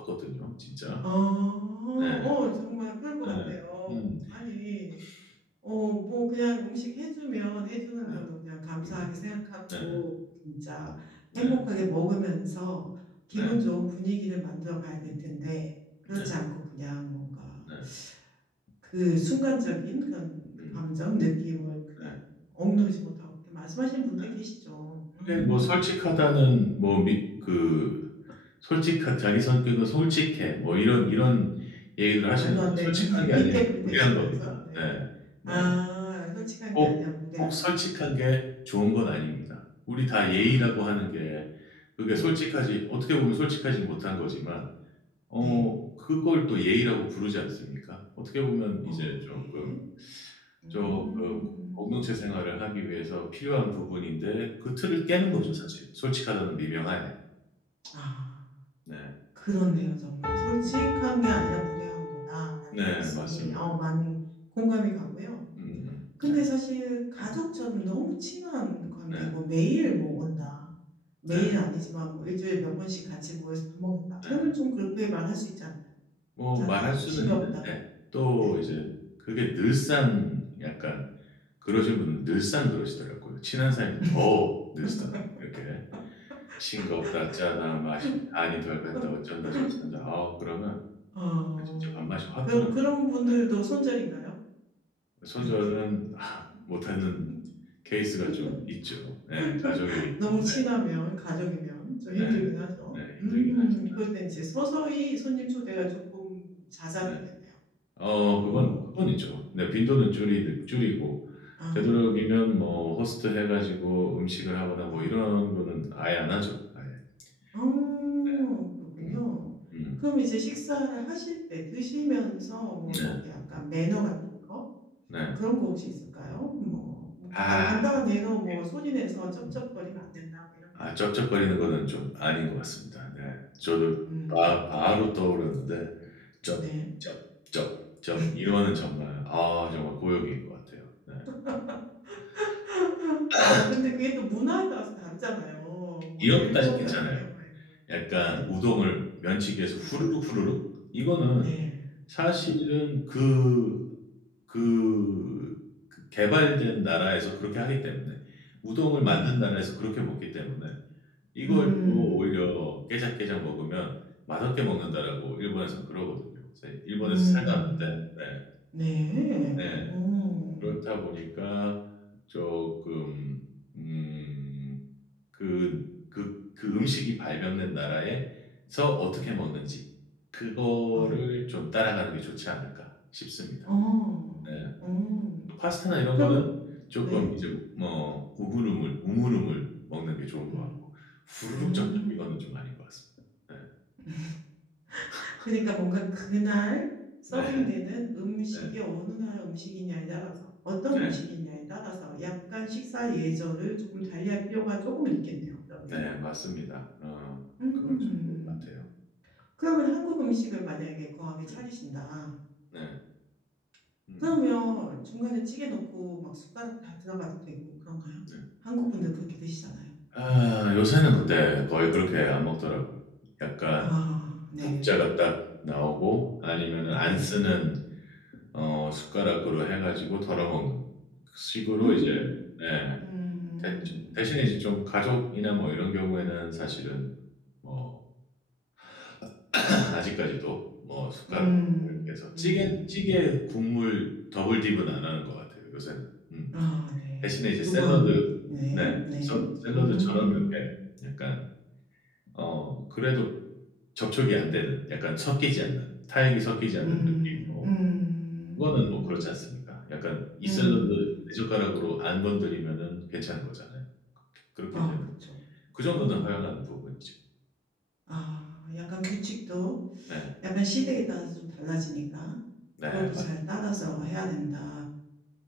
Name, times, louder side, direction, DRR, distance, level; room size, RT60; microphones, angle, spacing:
voice 1, 0.1-1.0 2.0-2.3 3.2-3.6 3.9-4.4 5.0-5.3 8.0-8.2 8.8-9.1 9.7-10.0 11.3-11.6 13.3-13.6 15.1-15.2 16.1-16.3 17.7-17.9 20.6-20.8 22.0-22.2 24.2-24.3 25.3-28.0 28.3-33.6 33.9-35.1 35.4-35.7 36.7-37.0 37.4-44.7 45.3-50.4 50.7-51.4 51.7-57.1 58.9-59.1 60.3-60.7 62.7-63.6 65.6-66.4 67.2-67.3 69.1-69.3 71.3-71.5 74.2-74.5 76.4-77.8 78.1-79.0 79.2-81.0 81.6-84.5 84.7-84.9 85.6-85.8 86.6-88.1 88.3-90.8 91.8-92.5 93.3-93.4 95.2-96.4 96.7-97.3 97.8-100.6 102.2-102.4 102.9-103.7 107.0-107.2 108.0-111.2 111.4-117.0 118.3-118.4 119.0-119.2 119.7-120.0 122.9-123.2 125.1-125.4 127.3-127.9 129.4-129.6 130.7-134.0 134.3-136.6 137.0-137.2 137.5-137.7 138.0-141.3 143.3-143.7 146.2-147.2 147.9-150.6 150.9-151.5 152.1-153.8 154.5-155.5 156.1-160.7 161.4-163.9 164.3-168.4 169.6-169.9 170.6-171.8 172.3-173.4 173.7-174.8 175.4-175.8 176.1-178.2 178.7-179.8 180.3-183.6 184.4-184.7 185.6-186.4 186.9-190.7 191.0-193.0 193.5-193.7 195.1-195.2 197.3-197.7 198.5-198.7 201.0-201.1 205.9-207.4 207.8-207.9 208.7-208.8 211.4-211.6 212.7-213.0 214.1-214.3 218.3-218.4 220.1-222.8 223.4-223.9 224.6-227.8 228.5-230.8 231.3-232.3 232.6-233.0 233.6-233.8 234.1-237.1 237.6-238.0 238.8-239.2 239.5-241.5 241.8-246.5 247.2-248.3 248.7-250.7 251.0-251.4 252.3-253.3 254.0-257.7 258.5-263.8 264.6-265.1 265.7-267.1 270.1-270.3 272.8-273.2, left 2 dB, 85° left, -1 dB, 0.4 m, -28 dB
voice 2, 1.0-4.0 4.3-5.0 5.6-10.1 10.4-12.9 13.3-15.7 16.1-18.1 18.9-22.2 22.5-25.6 32.4-35.0 35.5-37.5 40.4-40.5 42.1-42.3 45.4-45.6 48.9-49.8 50.6-52.1 55.2-55.6 57.9-58.4 59.4-64.1 64.6-65.5 66.2-70.7 71.2-74.0 74.3-75.7 76.6-77.6 78.4-78.6 84.0-84.2 85.1-85.2 86.5-87.4 88.0-88.1 89.4-89.7 91.1-94.3 98.8-98.9 99.4-105.9 106.1-106.4 106.8-107.1 108.4-108.8 109.5-109.6 111.6-111.8 114.9-115.1 117.5-119.5 120.0-124.6 125.4-130.7 131.3-131.5 134.1-134.4 136.6-136.9 138.1-138.3 141.4-141.5 142.0-147.5 148.1-148.4 149.8-150.0 151.4-151.7 152.3-152.5 159.1-159.3 161.4-162.4 167.0-168.1 168.7-170.8 180.9-181.2 183.7-185.5 186.2-186.4 187.0-187.3 190.5-190.8 191.5-192.3 194.1-194.3 194.9-196.8 197.3-200.3 200.6-206.0 207.6-208.8 209.6-212.3 214.2-217.3 217.6-218.2 218.6-219.1 219.4-219.9 223.8-224.9 227.0-227.2 231.8-232.2 233.0-234.2 241.3-242.8 246.5-248.2 248.5-249.4 249.7-250.7 256.8-259.4 260.4-261.2 264.7-264.9 265.9-266.3 268.1-272.4 272.9-274.8, right 1 dB, 80° right, -7 dB, 0.8 m, -31 dB
Piano, 60.2-62.8, left 3 dB, 10° left, 0.5 m, -32 dB
2.7 x 2.2 x 2.7 m, 0.80 s
head